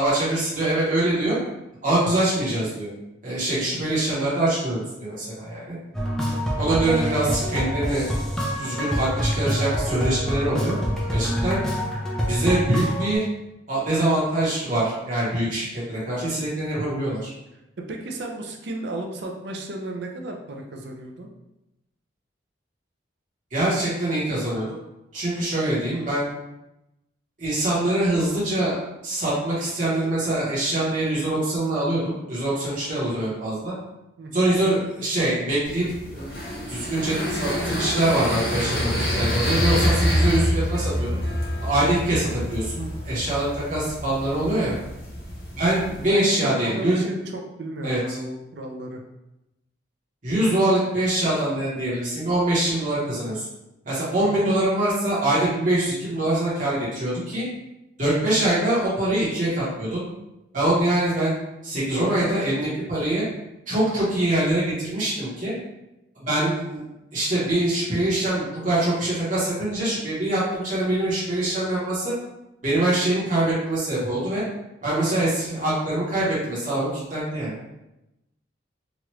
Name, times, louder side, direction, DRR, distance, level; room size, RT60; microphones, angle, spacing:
voice 1, 0.0-1.4 1.8-2.9 3.2-5.8 6.6-8.1 8.5-10.7 11.1-11.6 12.2-13.2 13.7-17.3 23.5-24.7 25.1-26.2 27.4-28.7 29.0-33.7 34.3-36.3 36.7-41.2 41.6-44.7 45.5-47.0 47.8-48.0 50.2-53.5 53.8-57.4 58.0-60.0 60.5-61.3 61.6-63.2 63.7-65.5 66.2-66.8 67.1-72.1 72.6-74.4 74.8-77.5, right 1 dB, 40° right, -9 dB, 1.0 m, -24 dB
sound 1, 5.9-13.2, equal, 5° left, 0.4 m, -26 dB
voice 2, 17.8-21.3 34.2-34.6 46.1-49.0 54.2-54.5, right 1 dB, 60° right, 2 dB, 0.5 m, -34 dB
sound 2, 35.6-46.1, equal, 70° left, 1.1 m, -26 dB
3.0 x 2.4 x 3.0 m, 0.93 s
head